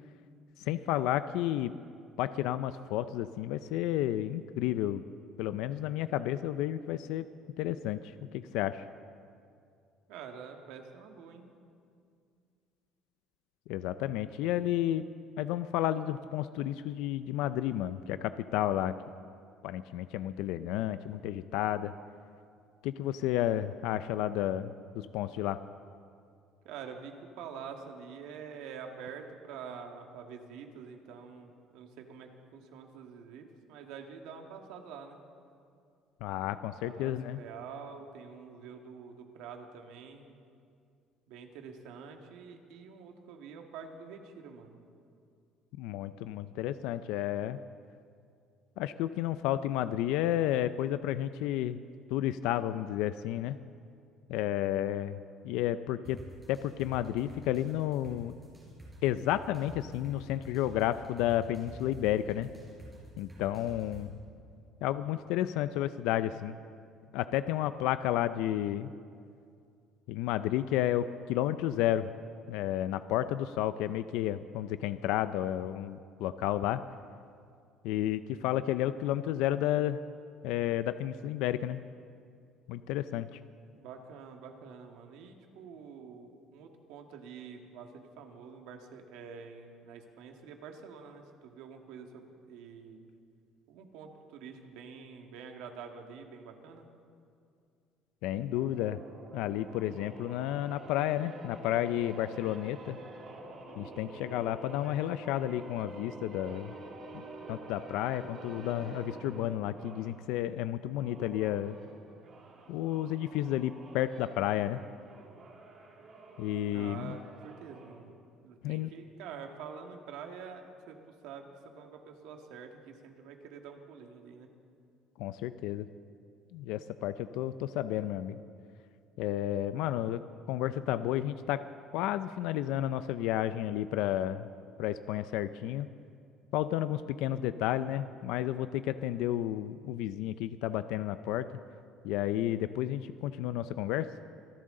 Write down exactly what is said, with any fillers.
Sem falar que para tirar umas fotos assim vai ser incrível. Pelo menos na minha cabeça eu vejo que vai ser interessante. O que que você acha? Cara, parece ser uma boa, hein? Exatamente. E ali, mas vamos falar ali dos pontos turísticos de, de Madrid, mano, que é a capital lá, que aparentemente é muito elegante, muito agitada. O que que você eh, acha lá da, dos pontos de lá? Cara, eu vi que o palácio ali é aberto para para visitas, então eu não sei como é que funciona essas visitas, mas dá de dar uma passada lá, né? Ah, com certeza, Palácio né? Real, tem um museu do, do Prado também, bem interessante, e, e um outro que eu vi é o Parque do Retiro, mano. Muito, muito interessante. É, acho que o que não falta em Madrid é coisa pra gente turistar, vamos dizer assim, né? É, e é porque até porque Madrid fica ali no exatamente assim no centro geográfico da Península Ibérica, né? Então é algo muito interessante sobre a cidade assim. Até tem uma placa lá de em Madrid que é o quilômetro zero, é, na Porta do Sol, que é meio que, vamos dizer que é a entrada, é um local lá, e que fala que ali é o quilômetro zero da, é, da Península Ibérica, né? Muito interessante. Bacana, bacana, mano. E, tipo, um outro ponto ali bastante famoso em Barce é, na Espanha seria Barcelona, né? Se tu viu alguma coisa sobre e algum ponto turístico bem, bem agradável ali, bem bacana. Sem dúvida. Ali, por exemplo, na, na praia, né? Na praia de Barceloneta, a gente tem que chegar lá para dar uma relaxada ali com a vista da, tanto da praia quanto da, da vista urbana lá, que dizem que cê- é muito bonita ali a- os edifícios ali perto da praia, né? E, Ah, com certeza, mano. Tem e- que, cara, falando em praia, você tu sabe que você tá falando com a pessoa certa, que sempre vai querer dar um pulinho ali, né? com certeza. E essa parte eu tô, tô sabendo, meu amigo. É, mano, a conversa tá boa e a gente tá quase finalizando a nossa viagem ali pra, pra Espanha certinho. Faltando alguns pequenos detalhes, né? Mas eu vou ter que atender o, o vizinho aqui que tá batendo na porta. E aí depois a gente continua a nossa conversa.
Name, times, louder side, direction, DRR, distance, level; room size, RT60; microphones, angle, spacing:
voice 1, 0.7-1.7 2.2-5.0 5.4-7.3 7.6-8.8 13.7-15.1 15.4-18.9 19.6-21.9 22.8-25.6 36.2-37.4 45.8-47.6 48.8-51.8 52.1-53.6 54.3-56.2 56.5-58.3 59.0-62.5 63.2-64.2 64.8-66.6 67.1-68.9 70.1-72.1 72.5-76.8 77.8-80.0 80.4-81.8 82.7-83.3 98.2-99.0 99.3-103.0 103.8-106.7 107.1-107.2 107.5-111.8 112.7-114.8 116.4-117.2 118.6-118.9 125.2-125.9 126.5-128.4 129.2-130.2 130.5-131.6 131.9-134.5 134.8-135.9 136.5-141.5 142.0-144.1, left 12 dB, 85° left, 12 dB, 0.4 m, -31 dB
voice 2, 10.1-11.5 26.6-35.2 36.8-40.3 41.3-44.8 83.7-93.0 93.7-96.8 116.7-118.1 118.4-121.0 121.2-124.5, right 6 dB, 80° right, 4 dB, 1.7 m, -47 dB
sound 1, 56.0-64.0, right 1 dB, 10° right, 4.6 m, -48 dB
sound 2, 98.5-110.2 110.9-118.0, right 2 dB, 35° right, 2.5 m, -48 dB
25.5 x 15.0 x 3.8 m, 2.4 s
cardioid pair, 180°, 0 cm